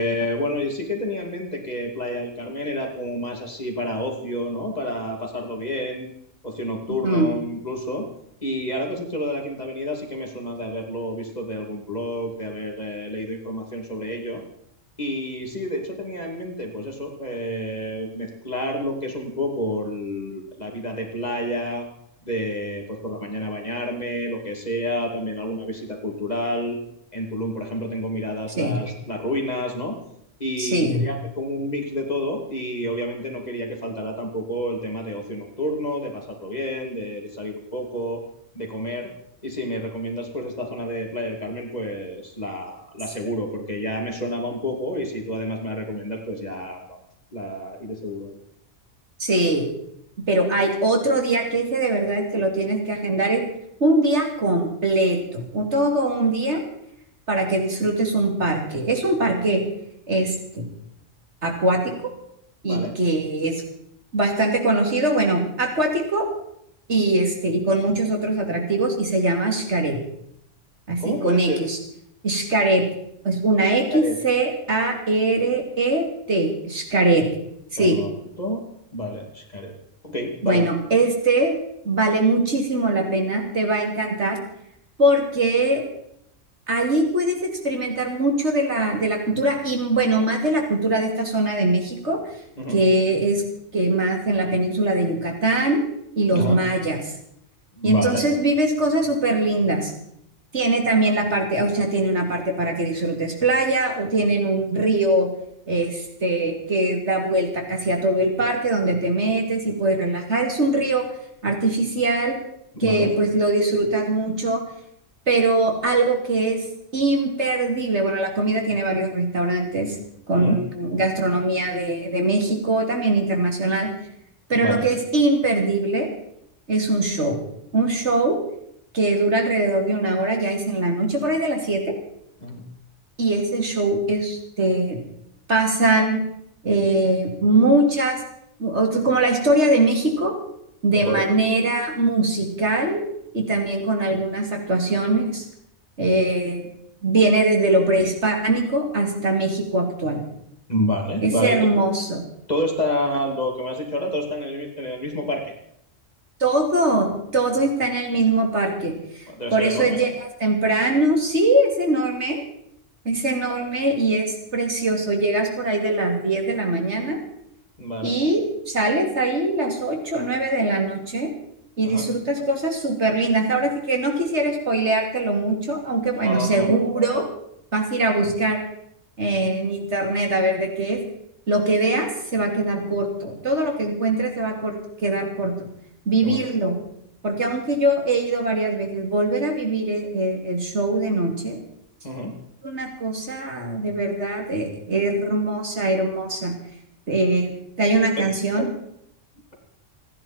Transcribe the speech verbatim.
Eh, bueno, yo sí que tenía en mente que Playa del Carmen era como más así para ocio, ¿no? Para pasarlo bien, ocio nocturno Mm. incluso. Y ahora que has hecho lo de la Quinta Avenida, sí que me suena de haberlo visto de algún blog, de haber eh, leído información sobre ello. Y sí, de hecho tenía en mente, pues eso, eh, mezclar lo que es un poco el- la vida de playa, de pues por la mañana bañarme, lo que sea, también alguna visita cultural. En Tulum, por ejemplo, tengo miradas Sí, las, las ruinas, ¿no? Y quería sí. hacer como un mix de todo y obviamente no quería que faltara tampoco el tema de ocio nocturno, de pasarlo bien, de, de salir un poco, de comer. Y si me recomiendas pues esta zona de Playa del Carmen, pues la, la aseguro, porque ya me sonaba un poco y si tú además me la recomiendas, pues ya vamos, la iré seguro. Sí, pero hay otro día que ese de verdad es que lo tienes que agendar, es un día completo, un- todo un día para que disfrutes un parque. Es un parque este, acuático y ¿Vale? que es bastante conocido, bueno, acuático y, este, y con muchos otros atractivos y se llama Xcaret, así ¿Cómo? con ¿Puedes decir? X. Xcaret, es una X Xcaret. C A R E T, Xcaret, Vale, lo sí. apunto. Vale, Xcaret. Ok, vale. Bueno, este vale muchísimo la pena, te va a encantar, porque allí puedes experimentar mucho de la, de la cultura y, bueno, más de la cultura de esta zona de México, Ujú. que es que más en la península de Yucatán y los Ajá. mayas. Y entonces Vale. vives cosas súper lindas. Tiene también la parte, o sea, tiene una parte para que disfrutes playa, o tienen un río este, que da vuelta casi a todo el parque, donde te metes y puedes relajar. Es un río artificial que Vale. pues lo disfrutas mucho, pero algo que es imperdible, bueno, la comida tiene varios restaurantes Ujú. con gastronomía de, de México, también internacional, pero lo que Vale. es imperdible es un show, un show que dura alrededor de una hora, ya es en la noche, por ahí de las siete, Ujú. y ese show este, pasan eh, muchas, como la historia de México, ¿De de acuerdo? manera musical y también con algunas actuaciones. Eh, viene desde lo prehispánico hasta México actual. Vale, Es vale. hermoso. Todo está, lo que me has dicho ahora, todo está en el, en el mismo parque. Todo, todo está en el mismo parque. Debe Por ser eso enorme. llegas temprano. Sí, es enorme, es enorme y es precioso. Llegas por ahí de las diez de la mañana Vale. y sales ahí las ocho o nueve de la noche y Ajá. disfrutas cosas súper lindas. Ahora sí que no quisiera spoileártelo mucho, aunque No, bueno, no, no. seguro vas a ir a buscar en internet a ver de qué es. Lo que veas se va a quedar corto. Todo lo que encuentres se va a cor- quedar corto. No. Vivirlo, porque aunque yo he ido varias veces, volver a vivir el, el- el show de noche, Ujú. una cosa de verdad eh, hermosa, hermosa. Eh, hay una canción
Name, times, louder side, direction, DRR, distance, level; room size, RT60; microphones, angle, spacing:
voice 1, 0.0-6.1 6.4-8.0 8.4-14.4 15.0-21.8 22.2-26.8 27.1-29.9 30.4-38.2 38.5-39.1 39.4-47.0 47.3-48.4 62.6-62.9 71.0-71.6 73.6-74.2 77.8-78.1 78.4-78.6 78.9-79.7 80.0-80.7 92.6-92.8 96.3-96.6 97.7-98.2 112.7-113.1 120.3-120.6 124.5-124.9 132.4-132.6 140.9-141.2 150.7-151.6 152.5-155.4 159.3-160.1 167.8-168.2 171.8-172.1 176.2-176.7 177.1-177.2 186.2-186.4 192.0-192.3, equal, 30° left, 1 dB, 3.1 m, -28 dB
voice 2, 30.6-31.0 49.2-49.6 50.3-53.4 53.8-56.6 57.3-59.6 60.1-60.7 61.4-61.9 62.6-63.5 64.1-66.3 66.9-70.0 70.9-71.8 72.2-72.8 73.2-77.2 77.7-78.0 80.4-81.6 81.8-84.4 85.0-85.8 86.7-92.2 92.7-93.4 93.7-95.8 96.1-97.1 97.8-99.9 100.5-105.3 105.7-111.0 111.4-112.4 112.8-114.6 115.3-116.6 116.9-120.0 120.3-123.9 124.5-126.1 126.7-127.4 127.7-128.4 128.9-131.9 133.2-135.0 135.5-136.2 136.6-138.2 138.6-140.3 140.8-143.0 143.3-145.5 146.0-146.6 147.0-150.2 151.2-152.3 156.4-157.1 157.3-160.1 160.4-162.4 163.0-167.2 168.0-171.3 171.8-177.3 177.7-178.6 179.2-181.0 181.5-185.7 186.0-186.7 187.2-191.6 192.6-196.5 197.1-198.6, right 2 dB, 60° right, 2 dB, 3.5 m, -22 dB
29.0 x 10.5 x 4.5 m, 0.72 s
omnidirectional pair, 1.3 m